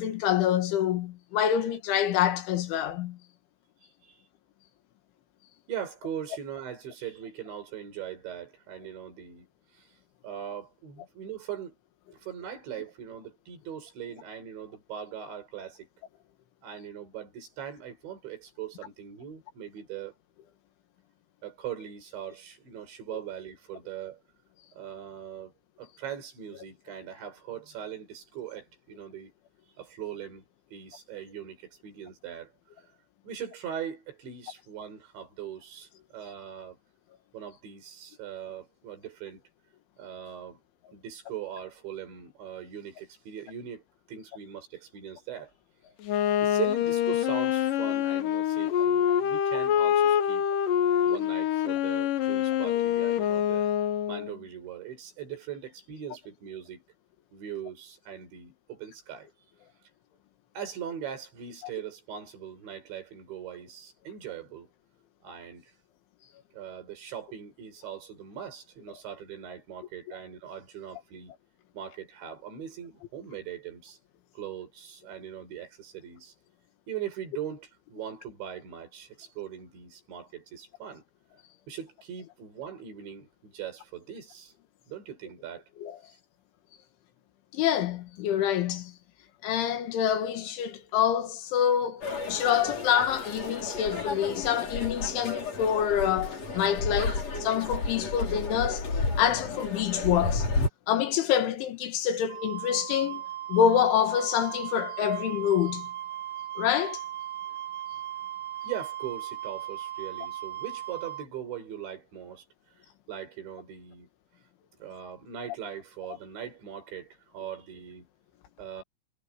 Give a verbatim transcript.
in color. So why don't we try that as well? Yeah, of course, you know, as you said, we can also enjoy that. And you know, the uh you know, for for nightlife, you know, the Tito's Lane and you know the Baga are classic. And you know, but this time I want to explore something new, maybe the uh, Corley's or Sh- you know Shiva Valley for the uh, uh, trance music. And I have heard silent disco at you know the uh, Flolem is a unique experience there. We should try at least one of those, uh, one of these uh, uh, different uh, disco or Folem uh, unique experience, unique things we must experience there. The sailing disco sounds fun and you know safe too. We can also skip one night for the cruise party and you know the Mandovi River. It's a different experience with music, views, and the open sky. As long as we stay responsible, nightlife in Goa is enjoyable, and uh, the shopping is also the must. You know, Saturday night market and you know Arjuna flea market have amazing homemade items, clothes, and you know the accessories. Even if we don't want to buy much, exploring these markets is fun. We should keep one evening just for this. Don't you think that? Yeah, you're right. And uh, we should also we should also plan our evenings carefully. Some evenings can be for uh, nightlife, some for peaceful dinners, and some for beach walks. A mix of everything keeps the trip interesting. Goa offers something for every mood, right? Yeah, of course it offers really. So, which part of the Goa you like most? Like you know the uh, nightlife or the night market or the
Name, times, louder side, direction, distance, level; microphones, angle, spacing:
voice 1, 0.0-3.2 85.8-86.0 87.5-88.9 89.4-98.8 99.2-100.5 100.9-103.2 103.5-105.9 106.6-107.0, left 9 dB, 85° left, 4.3 m, -26 dB
voice 2, 5.7-9.5 9.7-10.0 10.2-11.7 12.1-15.9 16.6-20.1 21.4-24.2 24.7-25.5 25.8-29.3 29.8-30.5 30.7-32.5 33.2-36.8 37.3-39.4 40.0-40.6 40.9-45.5 46.4-50.5 51.1-53.7 54.1-56.8 57.3-59.3 60.6-64.7 65.2-65.7 66.5-71.4 71.7-74.0 74.3-76.3 76.9-81.0 81.7-84.5 84.9-85.7 108.6-112.5 113.1-114.1 114.8-118.1 118.6-118.8, right 9 dB, 75° right, 7.5 m, -40 dB
Wind instrument woodwind instrument, 46.0-54.4, left 10 dB, 70° left, 2.1 m, -25 dB
sound 1, 92.0-100.7, left 3 dB, 35° left, 5.6 m, -32 dB
Wind instrument woodwind instrument 2, 102.3-111.3, right 12 dB, 45° right, 3.6 m, -37 dB
omnidirectional pair, 5.3 m